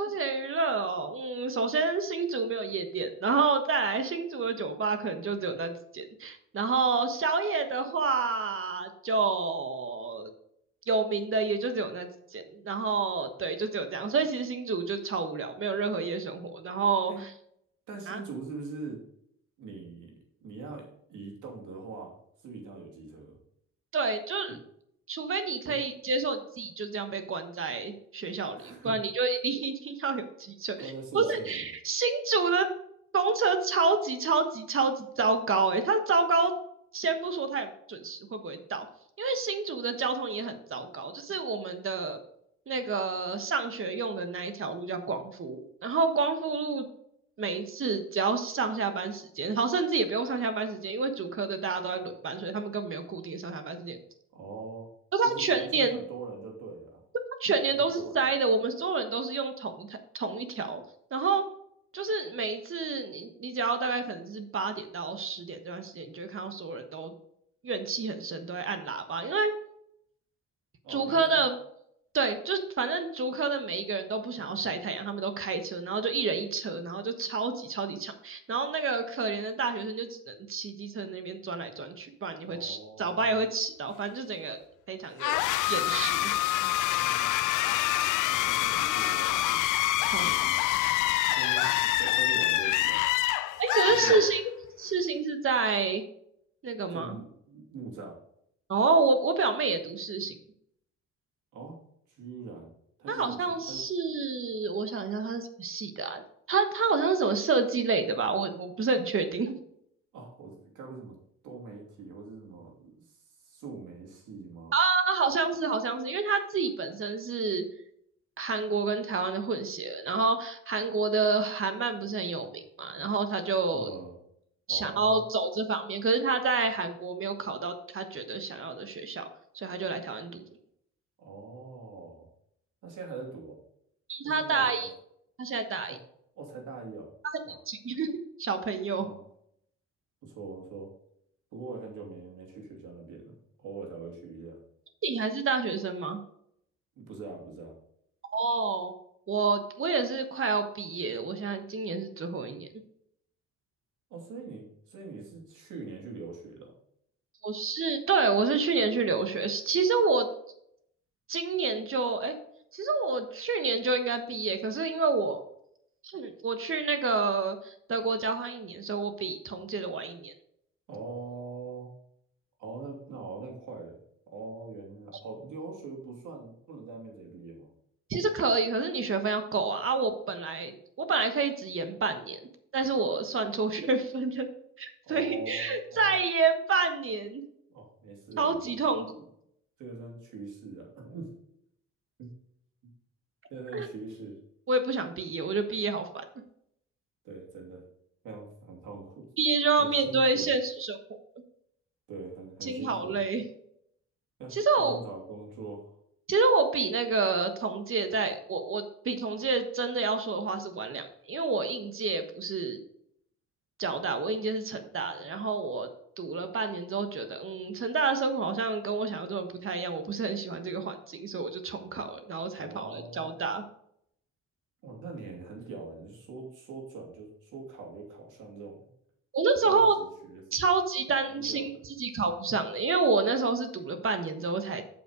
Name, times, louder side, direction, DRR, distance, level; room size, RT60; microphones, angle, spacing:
voice 1, 0.0-10.3 10.9-17.1 18.1-18.2 23.9-24.5 25.1-30.8 31.1-32.7 33.1-36.5 36.9-38.8 39.2-42.2 42.7-46.9 47.4-54.0 55.1-56.0 57.4-60.8 61.1-61.5 61.9-67.1 67.6-69.5 70.9-71.5 72.1-84.6 84.9-85.3 85.7-86.3 90.1-90.3 93.6-94.4 94.8-96.0 96.6-97.2 98.7-100.3 103.1-106.2 106.5-109.5 114.7-117.6 118.4-123.9 124.7-129.2 129.5-130.4 134.1-134.9 135.4-135.9 137.7-138.1 138.4-139.1 145.0-146.2 148.3-148.9 149.3-152.7 157.4-160.3 161.3-162.3 162.7-165.4 166.0-170.3 178.1-182.4 182.7-184.5 184.8-187.4 188.4-189.1 193.7-193.9 194.7-196.2 199.4-201.0 202.6-203.4 204.5-205.0 206.3-212.8 213.8-215.9 216.2-223.6 229.3-229.9 230.5-231.7 232.0-234.8, right 4 dB, 45° right, 9 dB, 1.3 m, -29 dB
voice 2, 17.9-19.0 19.6-22.2 22.4-23.4 24.5-24.6 25.6-25.8 28.6-29.0 30.8-31.7 54.3-54.9 55.2-57.0 57.7-58.3 70.8-71.4 82.4-83.4 86.4-87.4 88.3-89.7 90.1-90.6 91.3-93.0 94.0-94.2 96.9-98.2 101.5-101.8 102.1-102.7 103.0-103.8 110.1-111.2 111.4-114.8 123.7-124.2 124.7-125.2 131.2-132.3 132.8-133.6 134.2-134.9 135.9-136.0 136.4-137.1 137.4-137.6 139.0-139.2 140.2-140.9 141.5-144.6 147.0-147.7 154.1-156.7 170.9-171.9 172.6-174.0 174.3-177.7 185.0-186.1 187.7-189.2 189.8-191.3 192.2-192.3 192.8-192.9 193.5-194.4 197.2-197.8 198.2-199.2 199.8-200.5 202.1-203.2 204.4-205.9 222.5-223.4 224.8-228.9 229.6-230.6 231.3-231.7, right 4 dB, 85° right, 0 dB, 2.8 m, -43 dB
sound 1, 85.2-94.8, left 15 dB, 85° left, 0.5 m, -26 dB
7.4 x 5.7 x 5.0 m, 0.70 s
cardioid pair, 90°, 30 cm